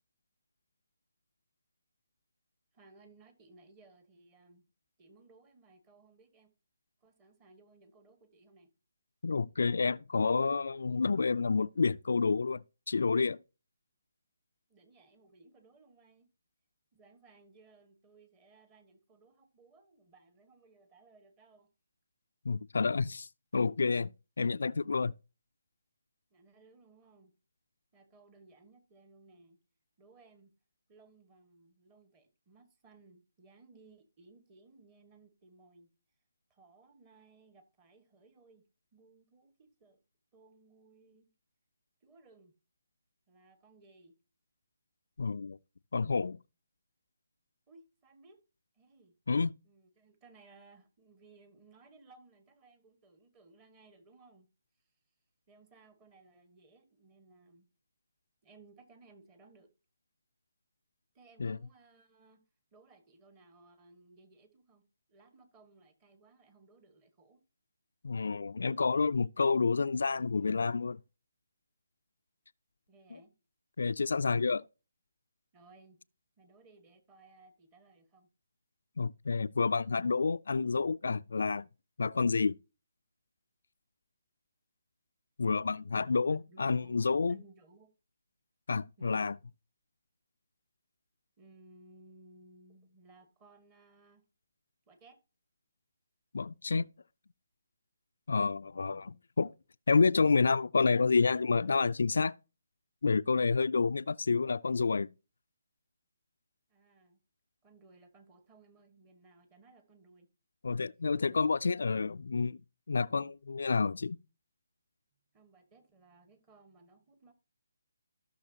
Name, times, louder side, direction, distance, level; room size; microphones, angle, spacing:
voice 1, 2.7-4.7 5.0-6.5 7.0-8.7 14.7-16.3 16.9-21.7 26.3-27.3 27.9-29.6 30.0-30.5 30.9-35.9 36.5-38.6 38.9-40.0 40.3-41.3 42.0-42.5 43.3-44.2 47.7-48.4 48.7-49.2 49.6-54.5 55.5-57.7 58.4-59.7 61.1-62.4 62.7-67.4 72.9-73.3 75.5-76.0 76.4-78.3 85.9-87.0 87.3-87.9 89.0-89.3 91.4-94.3 94.9-95.2 106.7-107.2 107.6-110.3 115.3-117.3, right 3 dB, 20° right, 1.7 m, -61 dB
voice 2, 9.2-13.4 22.5-23.3 23.5-25.1 45.2-45.6 45.9-46.4 49.3-49.5 61.4-61.6 68.0-71.0 73.1-73.2 73.8-74.6 79.0-81.7 82.0-82.6 85.4-87.4 88.7-89.4 96.3-96.9 98.3-99.5 99.9-102.3 103.0-105.1 110.6-112.6 112.9-114.2, left 4 dB, 70° left, 0.3 m, -29 dB
15.0 x 6.4 x 2.8 m
hypercardioid pair, 155°, 0 cm